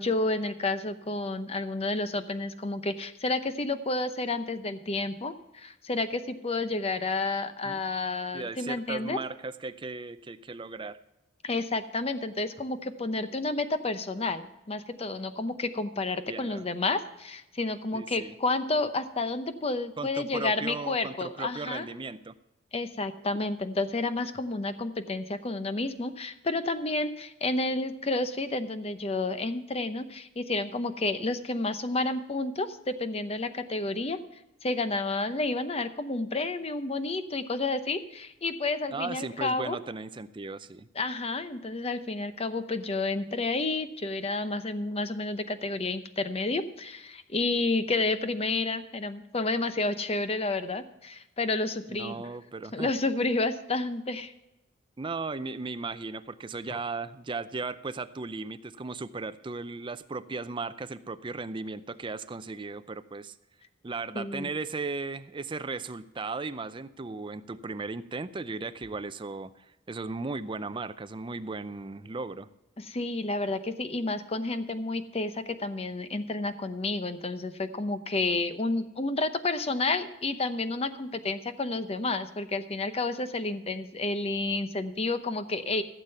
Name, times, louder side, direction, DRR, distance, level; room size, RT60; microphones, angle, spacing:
voice 1, 0.0-9.2 11.4-21.8 22.7-34.2 34.6-39.8 40.9-52.3 52.7-54.3 56.7-56.8 64.1-64.6 72.8-85.8, left 2 dB, 30° left, 10 dB, 0.8 m, -30 dB
voice 2, 8.3-11.0 16.3-16.6 17.9-18.3 20.0-22.4 38.9-40.9 51.9-52.9 55.0-63.4 63.8-69.5 69.9-72.5, right 3 dB, 25° right, 12 dB, 0.5 m, -36 dB
15.0 x 7.5 x 5.5 m, 0.92 s
head